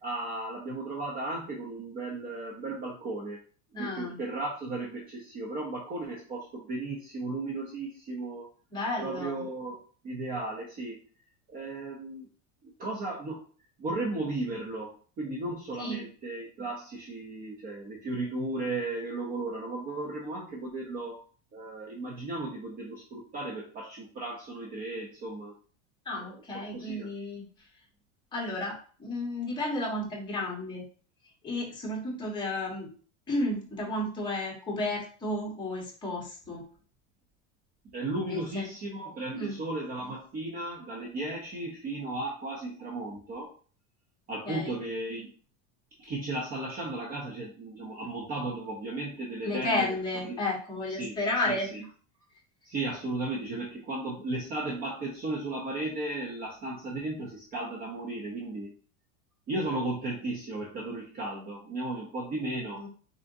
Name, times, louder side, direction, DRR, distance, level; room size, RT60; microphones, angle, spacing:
voice 1, 0.0-3.4 3.7-8.4 9.0-11.0 11.5-12.3 12.8-13.5 13.8-21.2 21.5-25.5 26.2-27.1 37.9-43.5 44.3-45.3 46.0-50.0 50.3-50.4 51.0-51.2 51.5-51.8 52.6-58.7 59.5-62.9, right 2 dB, 25° right, -2 dB, 0.6 m, -35 dB
voice 2, 3.7-4.2 8.7-9.4 15.8-16.0 26.0-27.4 28.3-30.9 31.4-32.9 33.3-36.6 38.2-38.7 39.3-39.5 44.5-44.7 49.4-51.9 62.7-62.9, left 2 dB, 15° left, -2 dB, 1.2 m, -32 dB
3.8 x 3.4 x 2.6 m, 0.41 s
supercardioid pair, 155°, 35 cm